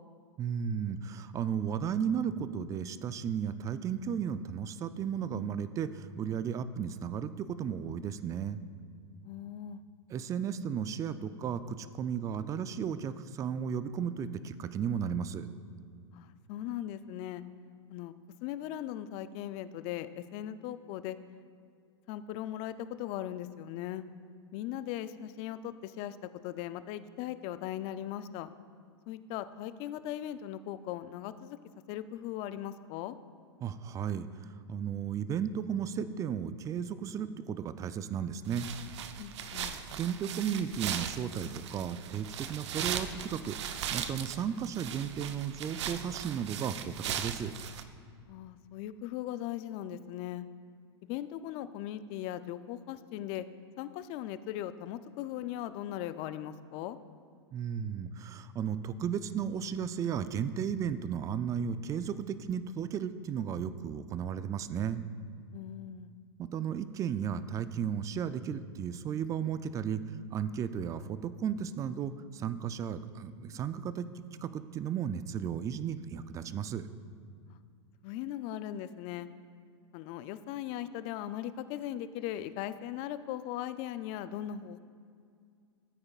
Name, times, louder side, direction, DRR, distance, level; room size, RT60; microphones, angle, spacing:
voice 1, 0.4-8.6 10.1-15.5 33.6-38.7 39.9-43.6 43.9-47.5 57.5-65.0 66.4-70.0 70.3-76.9, right 8 dB, 20° right, 13 dB, 0.4 m, -34 dB
voice 2, 9.2-9.8 16.1-17.4 17.9-18.1 18.4-21.2 22.1-24.0 24.5-28.5 29.1-31.6 31.9-33.2 39.2-39.8 48.3-50.4 51.0-53.5 53.8-57.0 65.5-66.1 77.5-77.6 78.0-79.3 79.9-84.8, left 12 dB, 45° left, 13 dB, 0.5 m, -39 dB
sound 1, 38.5-47.8, right 8 dB, 75° right, 0.6 m, -38 dB
13.5 x 8.7 x 2.4 m, 2.2 s
hypercardioid pair, 120°, 15 cm